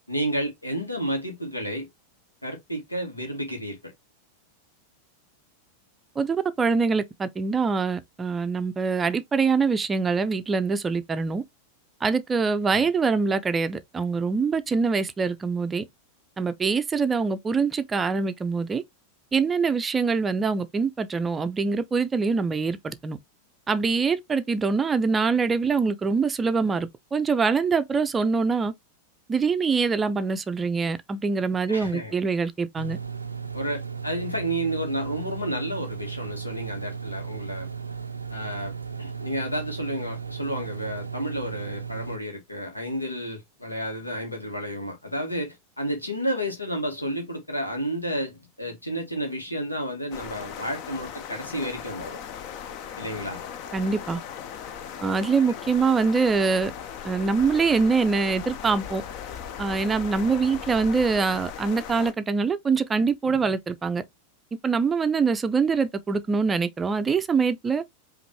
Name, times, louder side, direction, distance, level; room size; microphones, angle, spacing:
voice 1, 0.0-1.9 2.4-3.9 12.7-12.9 31.7-32.1 33.5-37.7 38.3-38.7 39.0-52.2 53.0-53.4 54.8-54.9, equal, 85° left, 1.3 m, -31 dB
voice 2, 6.2-11.4 12.0-15.8 16.4-18.8 19.3-23.2 23.7-28.7 29.3-33.0 53.7-54.2 55.0-56.7 57.0-59.0 59.6-64.0 64.6-67.8, right 4 dB, 15° right, 0.5 m, -24 dB
sound 1, 32.8-42.2, right 6 dB, 80° right, 0.4 m, -35 dB
sound 2, 50.1-62.1, left 8 dB, 45° left, 0.7 m, -38 dB
5.1 x 2.6 x 3.1 m
figure-of-eight pair, 90°, 0 cm